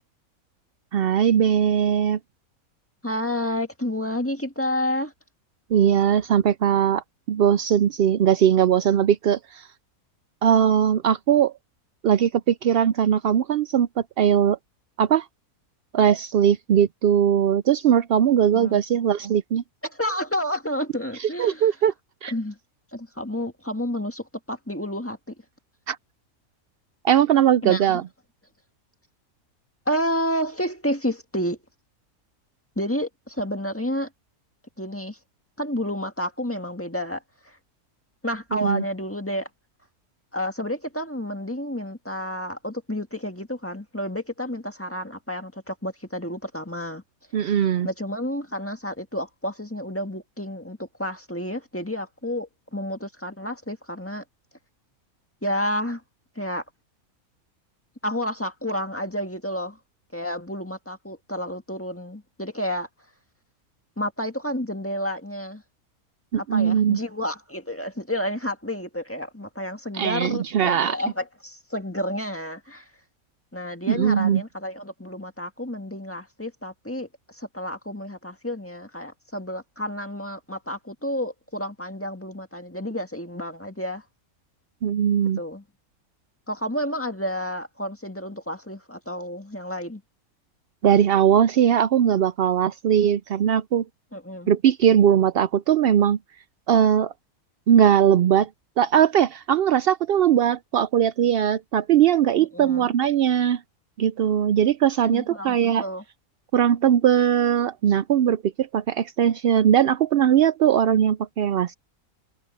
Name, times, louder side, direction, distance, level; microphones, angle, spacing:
voice 1, 0.9-2.2 5.7-9.7 10.4-11.5 12.0-13.9 14.2-14.6 15.0-15.3 15.9-19.6 21.2-21.9 22.2-22.3 25.9-26.0 27.0-28.0 38.6-38.8 47.3-47.9 66.3-67.0 69.9-71.0 73.9-74.4 84.8-85.4 90.8-93.8 94.5-96.2 96.7-97.1 97.7-98.5 98.8-103.6 104.0-105.8 106.5-111.7, right 9 dB, 85° right, 0.5 m, -20 dB
voice 2, 3.0-5.1 18.5-18.8 19.8-21.7 22.3-22.6 22.9-25.3 27.6-28.0 29.8-31.6 32.7-34.1 34.8-35.2 35.6-37.6 38.2-39.5 40.3-47.0 47.8-54.2 55.4-56.0 56.3-56.6 58.0-59.8 60.1-62.9 64.0-65.6 66.4-72.9 73.5-84.0 85.4-85.6 86.5-90.0 94.1-94.5 102.4-102.9 105.1-106.0, equal, 10° left, 1.7 m, -30 dB
omnidirectional pair, 1.5 m